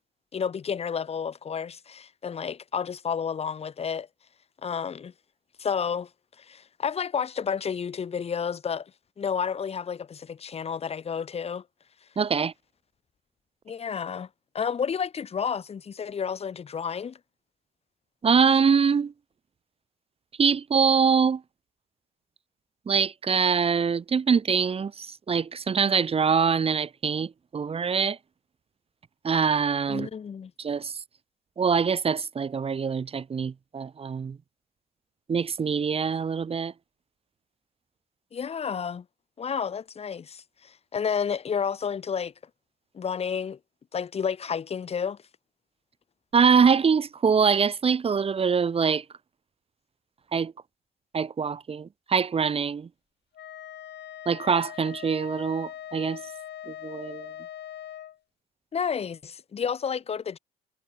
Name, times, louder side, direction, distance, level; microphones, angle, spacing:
voice 1, 0.3-4.1 4.6-5.1 5.6-6.1 6.4-8.9 9.2-11.6 13.7-14.3 14.5-17.2 29.9-30.5 38.3-39.0 39.4-42.3 42.9-43.6 43.9-45.2 58.7-60.4, left 7 dB, 30° left, 0.6 m, -31 dB
voice 2, 12.2-12.5 18.2-19.1 20.4-21.4 22.9-28.2 29.2-30.1 30.6-31.0 31.6-34.4 35.3-36.7 46.3-49.0 50.3-50.5 51.1-52.9 54.3-56.2 56.7-57.3, right 6 dB, 30° right, 0.6 m, -24 dB
Wind instrument woodwind instrument, 53.3-58.2, left 11 dB, 55° left, 1.8 m, -41 dB
hypercardioid pair, 60°, 21 cm